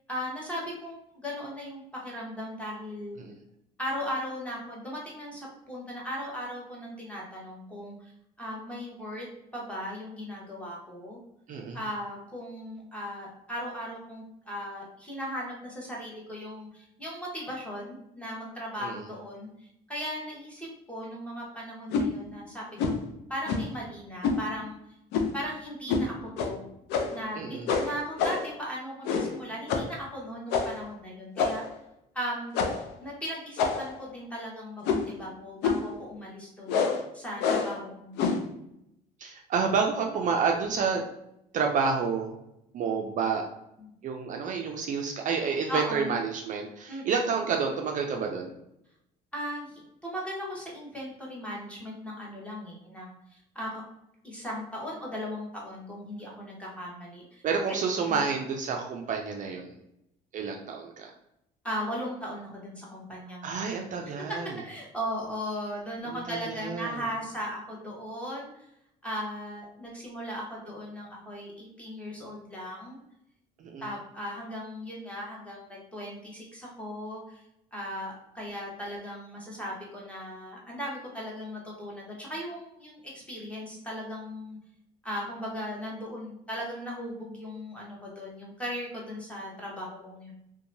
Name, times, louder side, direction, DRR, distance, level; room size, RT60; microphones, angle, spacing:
voice 1, 0.1-3.2 3.8-8.1 8.4-9.3 9.5-11.2 11.7-22.9 23.3-24.8 25.3-26.7 27.1-31.6 32.1-32.6 33.0-38.4 43.8-43.9 45.7-46.2 46.9-47.5 49.3-53.8 54.2-57.4 58.1-58.2 61.6-63.7 64.6-68.5 69.0-73.0 73.8-77.4 77.7-84.6 85.0-90.3, equal, 5° left, -4 dB, 1.0 m, -37 dB
voice 2, 11.5-11.8 18.8-19.0 27.4-27.7 39.2-41.0 41.5-42.4 42.7-43.5 44.0-48.5 57.4-59.7 60.3-61.1 63.4-64.6 66.0-67.0 73.6-73.9, right 5 dB, 50° right, 2 dB, 0.4 m, -29 dB
sound 1, 21.9-22.1 22.8-23.0 23.5-23.8 24.2-24.4 25.1-25.4 25.9-26.1 26.4-26.5 26.9-27.2 27.7-28.5 29.0-29.4 29.7-29.9 30.5-30.8 31.4-31.7 32.5-32.9 33.6-34.0 34.8-35.2 35.6-35.9 36.7-37.0 37.4-37.8 38.2-38.5, left 5 dB, 85° left, 0.4 m, -27 dB
2.7 x 2.2 x 2.6 m, 0.81 s
cardioid pair, 110°, 17 cm